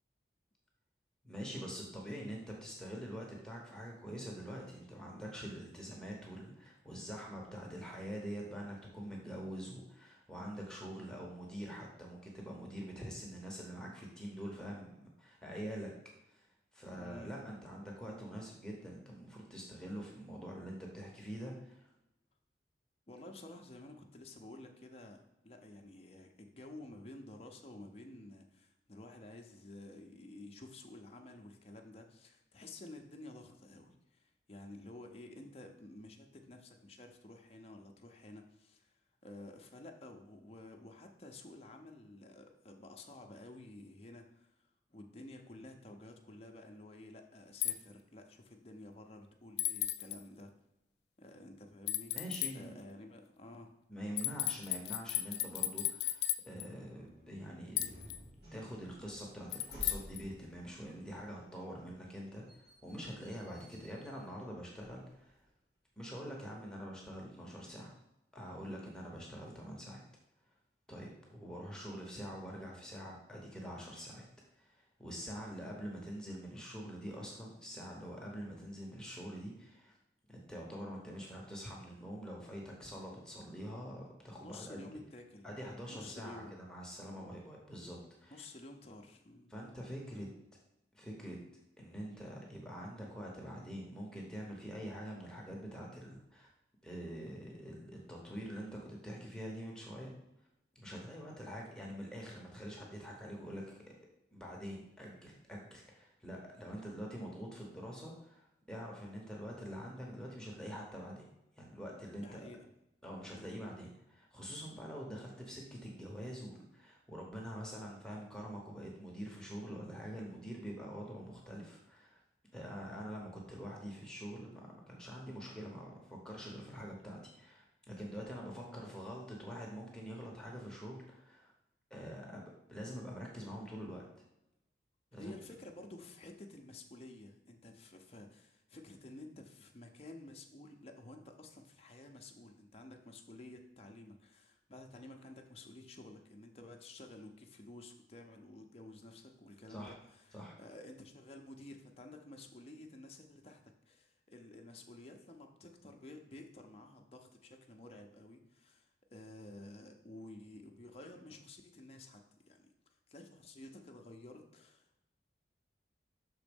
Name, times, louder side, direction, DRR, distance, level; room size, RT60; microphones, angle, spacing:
voice 1, 1.2-15.9 16.3-21.9 52.1-52.8 53.9-57.9 58.5-65.4 66.0-67.9 68.3-70.0 70.9-74.3 74.6-79.9 80.3-84.9 85.4-88.4 89.5-90.3 90.9-91.4 91.8-96.5 96.8-100.1 100.7-103.9 104.3-111.3 111.6-112.5 113.0-122.2 122.5-131.5 131.9-134.0 135.1-135.3 149.7-149.9 150.3-150.6, equal, 5° left, -2 dB, 1.0 m, -45 dB
voice 2, 17.0-17.3 23.1-50.5 51.2-52.1 52.5-53.7 75.1-75.5 84.4-85.5 85.9-86.6 87.1-87.5 88.3-89.5 112.2-112.6 113.3-113.7 128.6-129.0 135.1-162.2 162.5-162.7 163.1-165.0, left 2 dB, 35° left, 3 dB, 0.7 m, -52 dB
sound 1, 47.6-47.8 49.6-50.2 51.9-52.5 54.2-56.7 57.8-58.2 59.5-60.2, left 14 dB, 70° left, 0.4 m, -35 dB
sound 2, 56.8-65.5, equal, 65° right, 2.3 m, -55 dB
6.2 x 3.9 x 5.2 m, 0.89 s
head